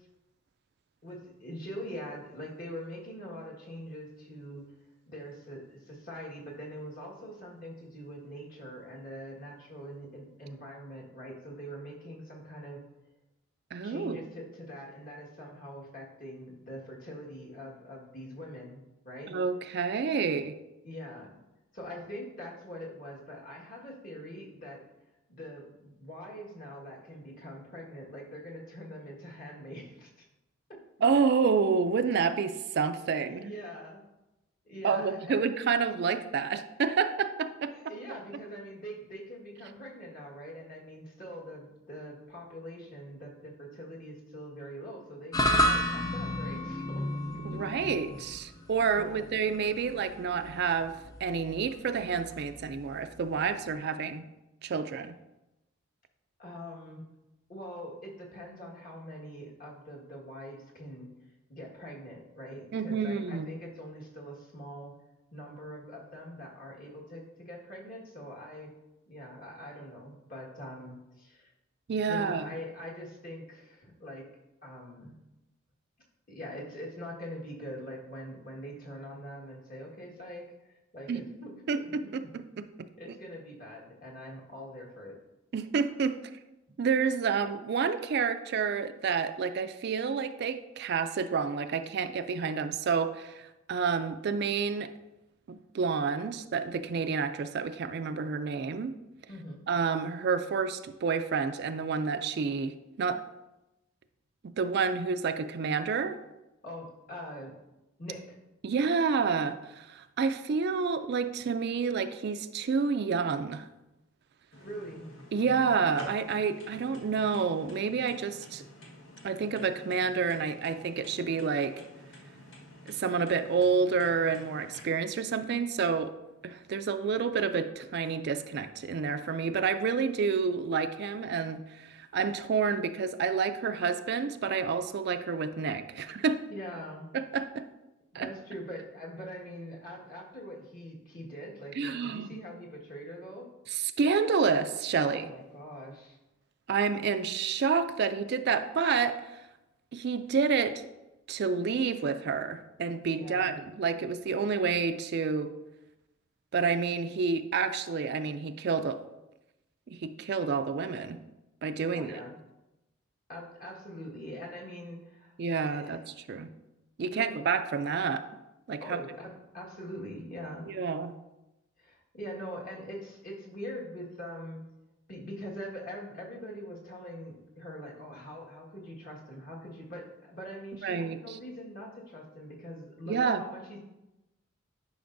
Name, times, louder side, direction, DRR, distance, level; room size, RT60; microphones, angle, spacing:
voice 1, 1.0-4.6 5.1-12.8 13.8-18.8 19.0-19.4 20.8-21.4 21.7-24.8 25.3-30.2 33.3-34.0 34.6-35.4 37.7-47.1 47.5-47.6 48.9-49.3 56.4-57.0 57.5-61.1 61.5-64.9 65.3-68.7 69.1-71.5 72.1-74.2 74.6-75.1 76.3-81.6 82.0-82.1 83.0-85.2 99.3-99.6 106.6-107.5 108.0-108.4 114.6-115.1 136.5-137.1 138.1-143.5 145.0-146.2 153.2-153.6 161.9-162.4 163.3-165.4 165.7-166.0 167.1-167.3 168.8-170.7 171.8-174.6 175.1-183.8, equal, 45° left, -3 dB, 1.7 m, -43 dB
voice 2, 13.7-14.2 19.3-20.5 31.0-33.5 34.8-37.7 47.4-54.2 54.6-55.1 62.7-63.5 71.9-72.4 81.1-81.2 81.7-82.9 85.5-86.2 86.8-94.9 95.5-98.9 99.7-103.2 104.4-106.2 108.6-113.7 115.3-118.6 119.2-121.8 122.9-126.1 126.4-136.4 137.1-137.7 138.1-138.3 141.8-142.3 143.7-145.3 146.7-149.2 149.9-150.8 151.3-155.5 156.5-159.0 159.9-161.2 161.6-162.1 165.4-166.5 167.0-168.3 168.7-169.0 170.7-171.1 180.8-181.2 183.1-183.4, right 5 dB, 55° right, 10 dB, 0.4 m, -29 dB
sound 1, 45.3-53.7, equal, 20° left, 0.5 m, -32 dB
sound 2, 114.5-124.8, left 1 dB, 70° left, 1.4 m, -50 dB
10.0 x 5.5 x 2.6 m, 0.96 s
head